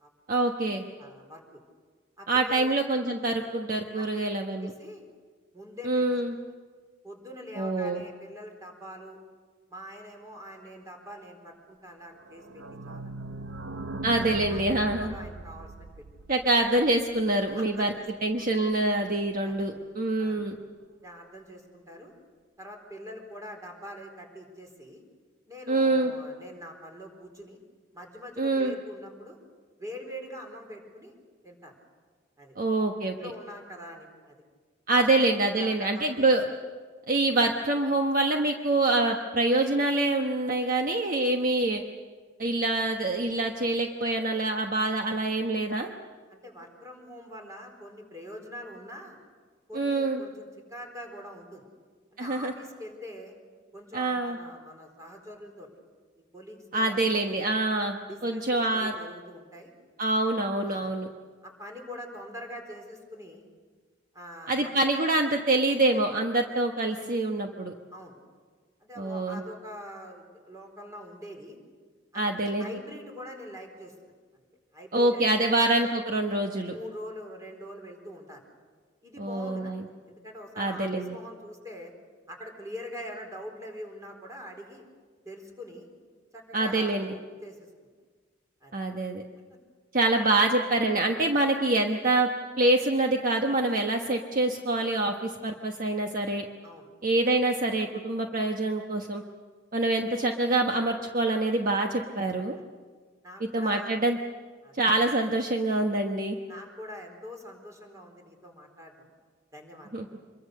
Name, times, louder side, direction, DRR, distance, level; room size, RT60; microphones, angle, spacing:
voice 1, 0.3-0.8 2.3-4.7 5.8-6.3 7.6-8.0 14.0-15.1 16.3-17.9 18.2-20.6 25.7-26.1 28.4-28.7 32.6-33.1 34.9-36.5 37.1-41.8 42.4-45.9 49.7-50.2 52.2-52.5 53.9-54.4 56.7-58.9 60.0-61.1 64.5-67.7 69.0-69.4 72.1-72.7 74.9-76.8 79.2-79.9 80.6-81.1 86.5-87.1 88.7-89.2 89.9-92.3 92.6-96.4 97.0-99.2 99.7-102.6 103.5-104.2 104.8-106.4 109.9-110.0, right 2 dB, 45° right, 3 dB, 1.3 m, -25 dB
voice 2, 1.0-1.6 2.2-2.7 3.9-4.2 4.6-5.1 5.5-6.2 7.0-9.2 9.7-13.1 14.1-15.9 16.2-16.3 17.5-18.0 18.4-18.5 19.4-19.7 20.2-20.4 21.0-22.1 22.6-25.0 25.5-27.6 27.9-29.4 29.8-31.1 31.4-31.7 32.4-32.5 33.0-34.4 34.9-35.1 35.4-36.3 46.3-49.2 49.7-51.6 52.1-53.3 53.7-55.7 56.3-57.5 58.1-59.7 60.7-61.0 61.4-63.4 64.1-64.7 67.9-68.2 68.8-71.6 72.1-74.1 74.7-75.5 76.7-78.4 79.0-79.7 80.1-81.9 82.3-84.8 85.2-85.9 86.3-87.6 88.6-88.7 90.3-90.4 96.6-96.9 97.3-97.4 102.5-102.6 103.2-103.9 104.6-104.7 106.5-109.1 109.5-109.9, equal, 15° right, 2 dB, 4.2 m, -44 dB
sound 1, 12.2-17.8 18.1-18.2 18.3-18.4 18.7-18.8, right 2 dB, 70° right, 1.0 m, -40 dB
26.5 x 23.0 x 6.7 m, 1.5 s
head